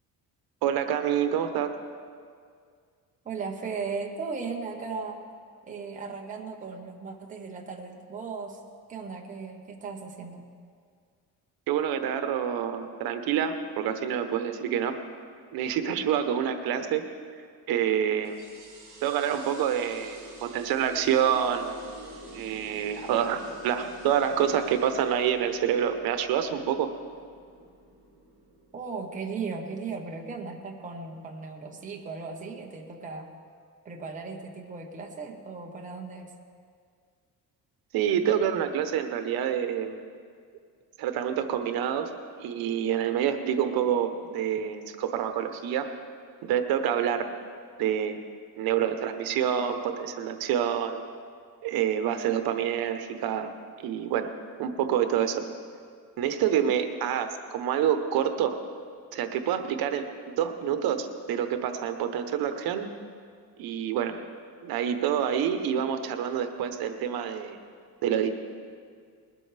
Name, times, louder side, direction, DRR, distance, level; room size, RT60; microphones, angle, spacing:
voice 1, 0.6-1.7 11.7-14.9 15.5-17.0 17.7-18.4 19.0-21.7 22.3-26.9 37.9-40.0 41.0-42.1 42.4-45.9 46.5-47.3 47.8-48.2 48.6-51.0 51.6-53.5 53.8-54.3 54.6-55.4 56.2-58.6 59.1-62.9 63.6-64.2 64.6-67.6 68.0-68.3, right 9 dB, 85° right, 8 dB, 1.0 m, -27 dB
voice 2, 3.2-5.2 5.6-8.6 8.9-10.4 28.7-33.3 33.8-36.3, right 4 dB, 20° right, 1 dB, 1.1 m, -37 dB
sound 1, 18.2-29.3, right 2 dB, 40° right, 3.5 m, -48 dB
20.5 x 12.5 x 3.4 m, 2.1 s
cardioid pair, 175°, 36 cm